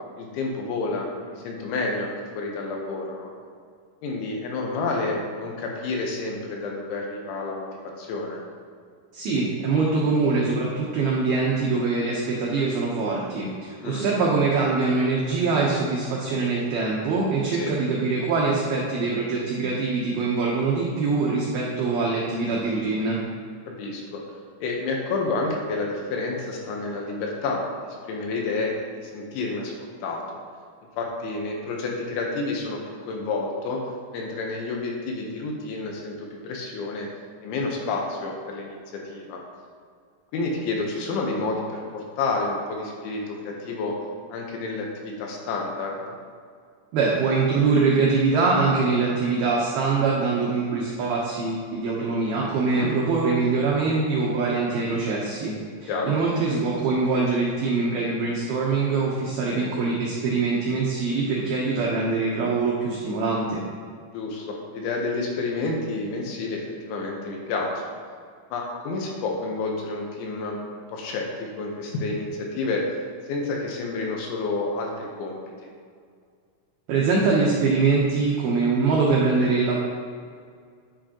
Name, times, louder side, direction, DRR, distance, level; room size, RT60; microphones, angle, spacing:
voice 1, 0.2-3.3 4.0-8.4 13.8-14.1 17.6-17.8 23.8-24.2 24.6-30.2 31.0-32.8 33.1-33.8 34.1-37.1 37.4-39.4 40.3-44.0 44.3-46.1 52.7-52.9 55.9-56.2 59.6-59.7 64.1-67.8 68.5-72.8 73.3-75.7, left 3 dB, 75° left, 0 dB, 3.3 m, -29 dB
voice 2, 9.1-23.2 46.9-55.5 55.8-63.6 76.9-79.8, right 4 dB, 85° right, -4 dB, 2.2 m, -23 dB
10.5 x 7.6 x 2.9 m, 2.1 s
omnidirectional pair, 5.7 m